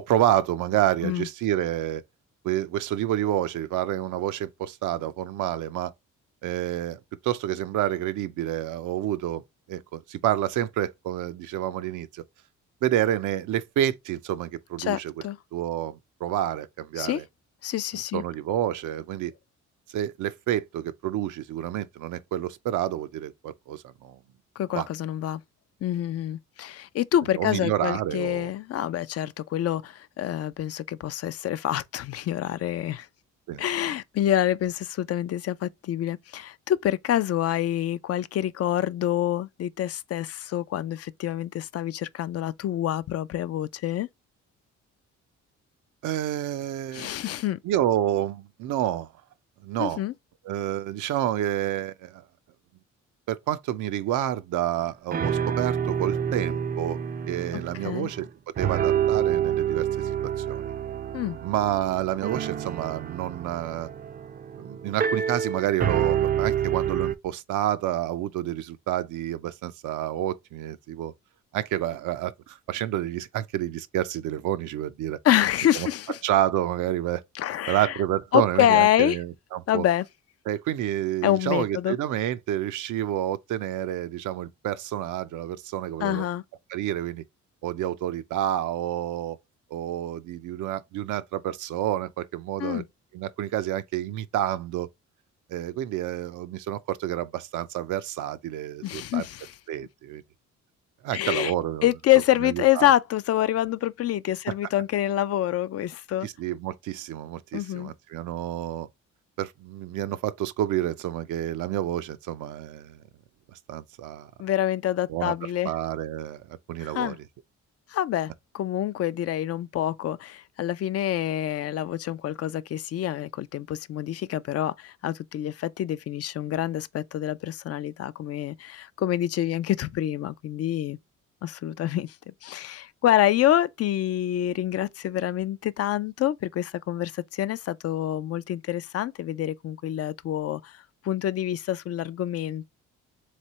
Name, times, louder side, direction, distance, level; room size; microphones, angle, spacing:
voice 1, 0.0-2.0 2.4-5.9 6.4-9.4 9.7-12.2 12.8-15.1 15.5-17.2 17.9-19.3 19.9-24.2 24.7-24.9 27.3-28.5 33.5-33.6 46.0-47.1 47.6-49.1 49.6-50.0 50.4-52.2 53.3-57.0 57.3-58.3 58.6-60.7 61.4-63.9 64.6-71.1 71.5-75.2 75.7-75.9 76.2-77.2 77.7-79.8 80.5-86.3 86.7-87.2 87.6-89.4 89.7-92.8 93.1-94.9 95.5-99.3 99.7-100.2 101.0-101.9 102.4-102.9 106.2-108.9 109.4-113.0 113.7-114.3 115.1-115.3 115.6-117.2, right 12 dB, 80° right, 0.6 m, -29 dB
voice 2, 14.8-15.4 17.0-17.2 17.6-18.2 24.6-25.4 25.8-33.1 33.6-44.1 46.9-47.6 49.8-50.1 57.5-58.1 61.1-61.4 75.2-76.2 77.4-78.0 78.3-79.2 79.7-80.0 81.2-81.9 86.0-86.4 92.6-92.8 98.8-99.5 101.1-101.5 101.8-106.3 107.5-107.9 114.4-115.7 116.8-117.2 117.9-131.0 131.4-132.1 132.4-140.8 141.0-142.7, left 12 dB, 55° left, 0.4 m, -26 dB
sound 1, 54.8-54.9 55.1-58.3 58.6-67.2, right 9 dB, 30° right, 0.4 m, -28 dB
3.6 x 3.2 x 4.1 m
cardioid pair, 90°, 30 cm